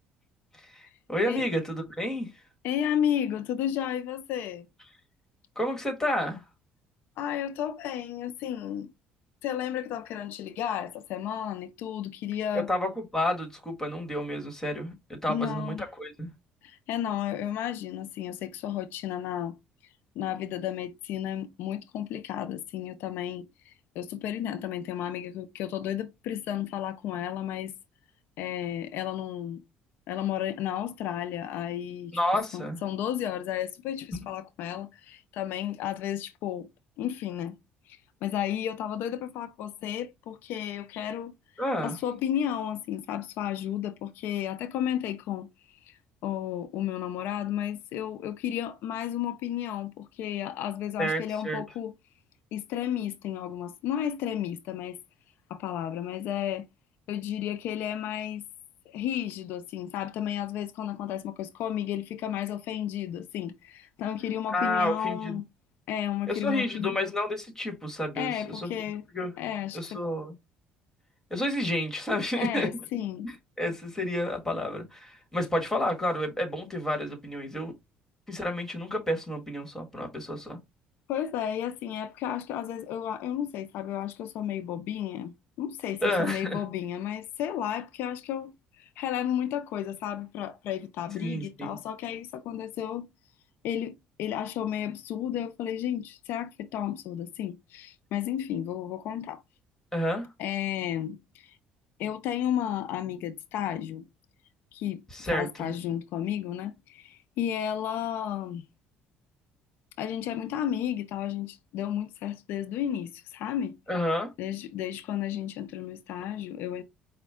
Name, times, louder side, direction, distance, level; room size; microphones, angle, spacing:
voice 1, 0.6-2.3 5.5-6.4 12.7-16.3 32.1-32.8 34.1-34.3 41.6-42.0 51.0-51.6 64.5-65.4 66.3-68.7 69.1-69.3 69.7-70.3 71.3-72.7 73.2-77.7 78.3-80.6 86.0-86.6 91.1-91.8 99.9-100.3 105.1-105.7 113.9-114.3, left 1 dB, 10° left, 1.5 m, -30 dB
voice 2, 2.6-4.7 7.2-8.9 9.4-12.7 15.3-15.8 16.6-19.6 20.2-27.7 28.4-29.6 30.1-32.2 32.5-36.7 37.0-37.6 37.9-41.3 41.8-51.9 52.5-55.0 55.5-56.7 57.1-58.4 58.9-65.4 65.9-66.9 68.1-69.0 69.4-70.0 72.3-73.3 81.1-93.1 93.6-99.4 100.4-101.6 102.0-104.1 104.7-105.0 105.3-108.6 110.0-113.8 114.4-116.8, left 10 dB, 75° left, 0.5 m, -33 dB
5.0 x 2.2 x 3.5 m
cardioid pair, 115°, 4 cm